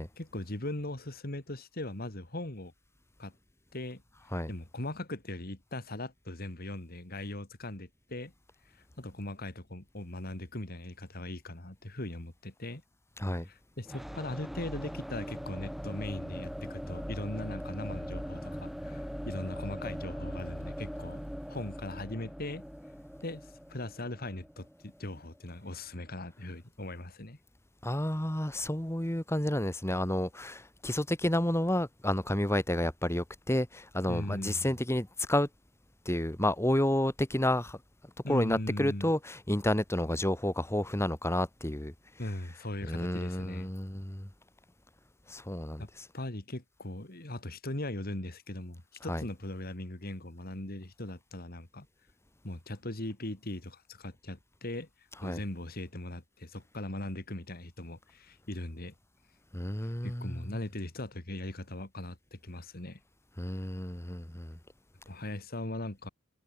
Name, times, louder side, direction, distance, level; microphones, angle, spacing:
voice 1, 0.2-2.7 3.2-3.3 3.7-4.0 4.5-8.3 8.7-12.8 13.4-21.2 21.5-22.6 23.2-27.4 34.1-34.7 38.2-39.1 42.2-43.7 45.8-45.9 46.1-51.9 52.4-54.9 55.2-58.9 59.8-63.0 65.1-66.1, left 1 dB, 50° left, 2.9 m, -39 dB
voice 2, 13.2-13.5 27.8-35.5 36.1-37.8 38.3-41.9 42.8-44.3 45.3-46.1 49.1-49.2 55.2-55.4 59.5-60.4 63.4-64.6, left 1 dB, 15° left, 2.3 m, -30 dB
sound 1, 13.9-25.7, equal, ahead, 1.3 m, -41 dB
head